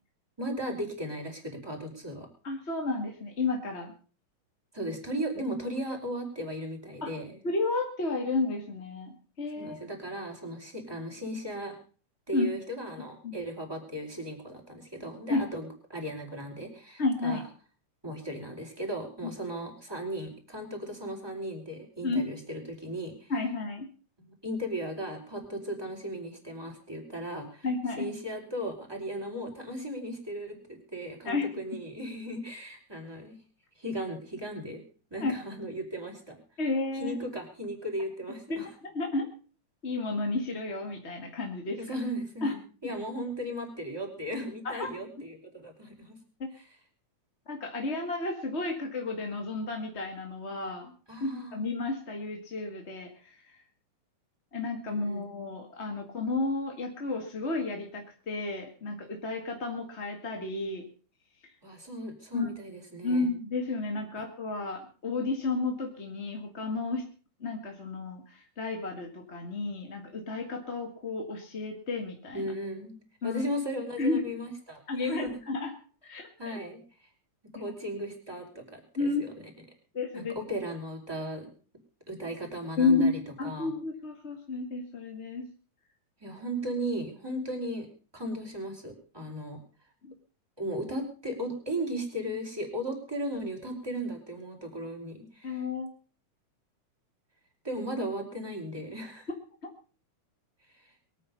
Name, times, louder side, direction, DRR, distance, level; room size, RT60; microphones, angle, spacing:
voice 1, 0.4-2.3 4.7-7.3 9.5-11.7 12.3-17.4 18.0-23.3 24.2-27.7 28.0-33.3 33.8-34.8 35.1-36.4 36.9-38.7 41.8-46.2 46.5-46.6 51.1-51.6 54.9-55.3 61.6-63.3 72.3-72.9 73.2-75.3 76.4-76.8 77.5-79.3 80.1-81.5 82.1-83.7 86.2-87.9 88.1-89.6 90.6-95.6 97.6-99.3 100.7-100.9, equal, 5° right, 0 dB, 5.0 m, -36 dB
voice 2, 2.4-3.9 7.0-7.1 7.4-9.8 12.3-12.5 13.2-13.3 15.3-15.4 17.0-17.4 19.2-19.3 22.0-22.2 23.3-23.9 27.6-28.1 31.2-31.5 35.2-35.3 36.6-37.2 38.5-39.3 39.8-41.8 42.4-42.5 44.6-44.9 47.5-50.9 51.2-53.6 54.5-60.8 62.3-62.5 63.0-67.0 67.4-72.5 73.2-73.4 74.0-74.2 74.9-75.7 76.0-76.6 78.9-79.3 79.9-80.4 82.8-85.5 90.0-90.1 95.4-95.9, left 3 dB, 25° left, 3 dB, 1.6 m, -32 dB
23.0 x 9.4 x 5.5 m, 0.40 s
omnidirectional pair, 3.6 m